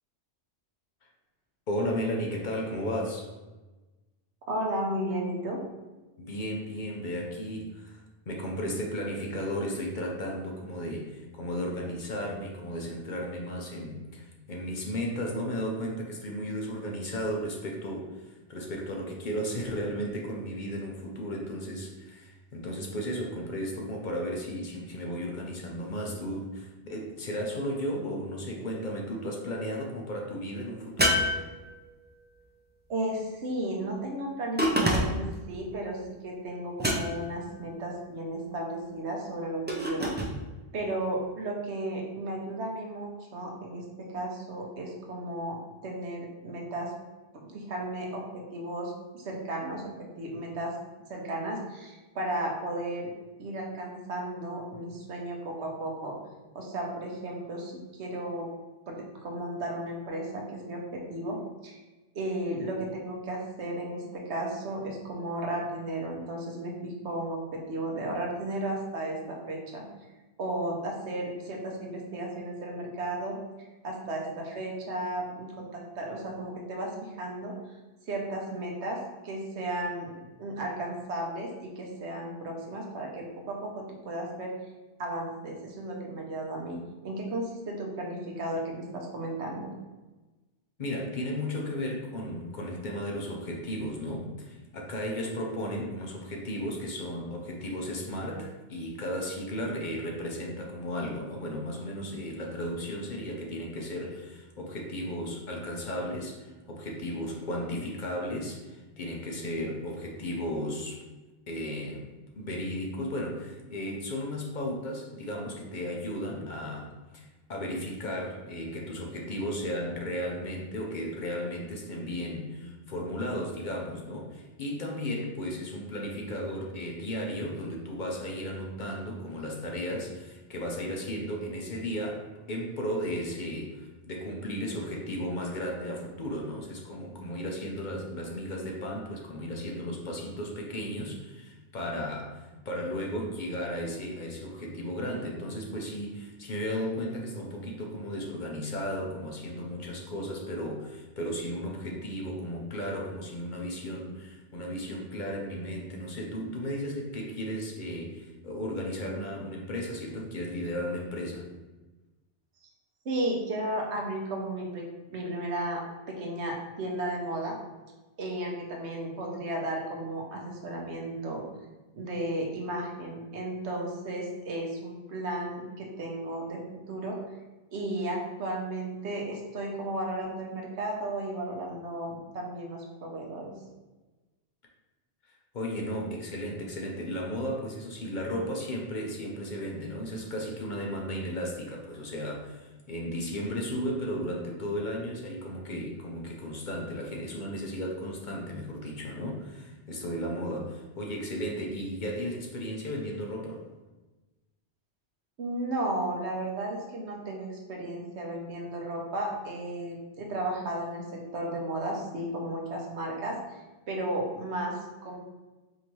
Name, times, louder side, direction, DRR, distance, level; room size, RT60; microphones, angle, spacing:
voice 1, 1.7-3.3 6.2-8.0 8.3-31.3 90.8-111.0 111.5-112.1 112.4-161.5 185.5-203.7, equal, 50° left, 0 dB, 0.7 m, -34 dB
voice 2, 4.5-5.6 32.9-40.1 40.7-45.6 45.8-46.9 47.3-50.8 51.1-53.1 53.4-56.2 56.5-58.5 58.9-61.8 62.1-69.8 70.4-73.4 73.8-77.5 78.0-84.6 85.0-89.7 163.0-167.6 168.2-171.4 171.9-176.6 176.9-177.2 177.7-183.5 205.4-215.2, right 1 dB, 85° right, 0 dB, 1.1 m, -34 dB
open close metal pot, 31.0-32.1 34.6-35.4 36.8-37.4 39.7-40.3, equal, 15° right, 0.3 m, -27 dB
5.0 x 2.7 x 3.0 m, 1.2 s
omnidirectional pair, 1.1 m